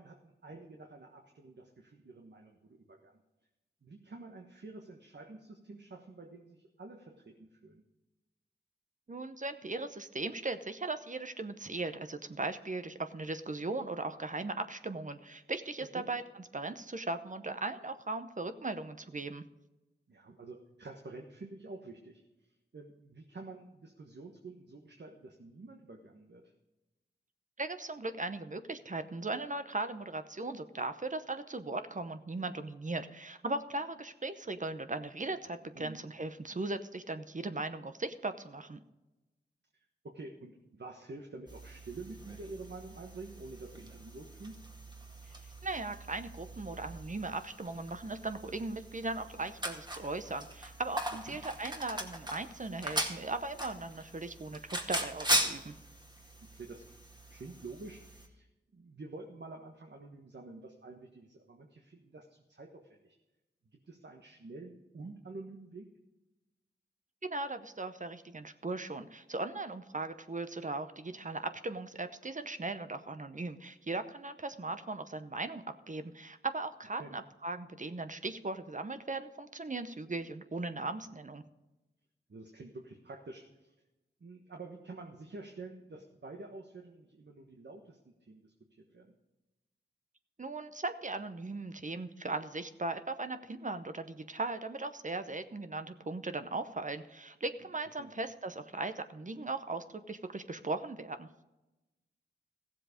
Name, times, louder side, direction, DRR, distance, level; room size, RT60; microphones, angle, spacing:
voice 1, 0.0-3.1 3.8-7.8 15.9-16.1 20.1-26.5 35.7-36.1 39.7-44.5 51.1-51.4 56.5-56.8 57.3-58.5 58.7-63.2 63.7-65.9 77.0-77.1 82.3-83.7 84.2-89.1 98.0-98.1, right 3 dB, 60° right, 2 dB, 1.4 m, -48 dB
voice 2, 9.1-16.2 16.5-19.4 27.6-38.8 45.6-54.6 54.9-55.7 67.2-81.4 90.4-101.3, right 2 dB, 40° right, 10 dB, 0.8 m, -38 dB
sound 1, 41.5-58.3, right 1 dB, 20° right, 1.9 m, -39 dB
15.0 x 7.6 x 5.0 m, 1.0 s
cardioid pair, 45°, 20 cm